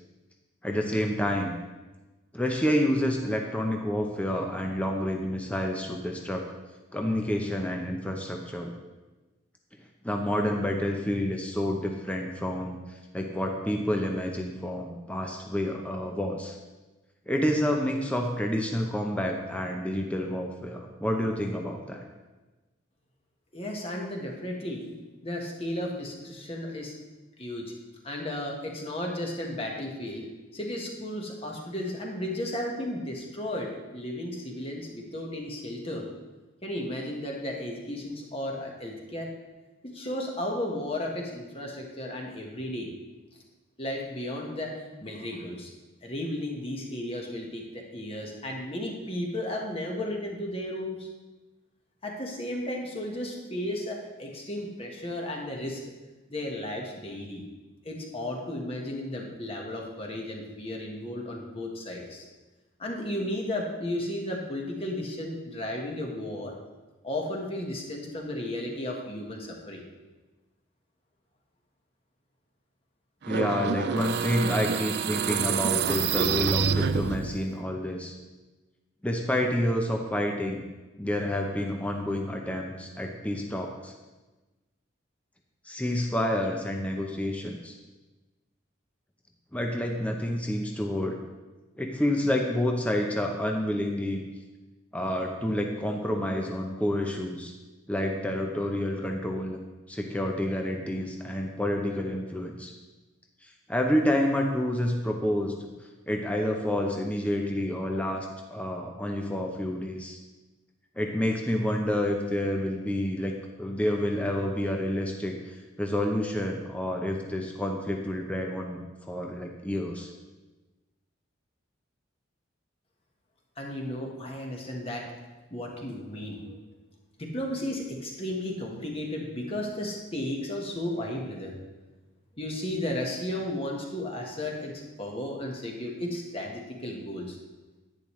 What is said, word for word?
At the same time, Russia uses electronic warfare and long range missiles to disrupt communication and infrastructure. The modern battlefield is so different from like what people imagine from past wa- uh, wars. It is a mix of traditional combat and digital warfare. What do you think about that? Yes, and the, definitely the scale of discussion is huge. And uh, it's not just a battlefield. Cities, schools, hospitals, and bridges have been destroyed, leaving civilians without any shelter. Can you imagine that the educations or uh, healthcare? It shows how a war affects infrastructure and everyday life beyond the military grounds. Rebuilding these areas will take the years, and many people have never returned to their homes. At the same time, soldiers face uh, extreme pressure and the risk their lives daily. It's odd to imagine in the level of courage and fear involved on both sides. And you need the you see the political decision driving a war often feel distant from the reality of human suffering. Yeah, like one thing I keep thinking about is the role of diplomacy in all this. Despite years of fighting, there have been ongoing attempts at peace talks, ceasefires, and negotiations. But like nothing seems to hold. It feels like both sides are unwillingly uh, to like compromise on core issues like territorial control, security guarantees, and political influence. Every time a truce is proposed, it either falls immediately or lasts uh, only for a few days. It makes me wonder if there will be like if there will ever be a realistic resolution or if this conflict will drag on for like years. And you know, I understand that what you mean. Diplomacy is extremely complicated because the stakes are so high, brother. You see, the Russia wants to assert its power and secure its strategical goals.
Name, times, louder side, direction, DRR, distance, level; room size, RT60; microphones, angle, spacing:
voice 1, 0.6-1.6 2.3-6.4 6.9-8.7 10.0-16.6 17.3-22.0 73.3-78.1 79.0-80.6 81.0-83.9 85.6-87.8 89.5-91.2 91.8-94.2 94.9-97.5 97.9-99.6 99.9-102.7 103.4-105.5 106.1-110.2 111.0-113.3 113.6-120.1, left 1 dB, 5° left, 1 dB, 0.7 m, -29 dB
voice 2, 23.5-24.9 25.2-26.9 27.4-27.7 28.0-30.3 30.5-36.0 36.6-39.3 39.8-42.9 43.8-44.7 45.0-45.7 46.0-51.1 52.0-55.8 56.3-57.4 57.8-62.3 62.8-66.5 67.0-69.8 123.6-125.1 125.5-126.6 127.2-131.6 132.4-137.4, left 1 dB, 30° left, 0 dB, 1.4 m, -34 dB
sound 1, 73.2-77.5, right 7 dB, 50° right, 0.3 m, -28 dB
10.5 x 9.8 x 3.2 m, 1.2 s
head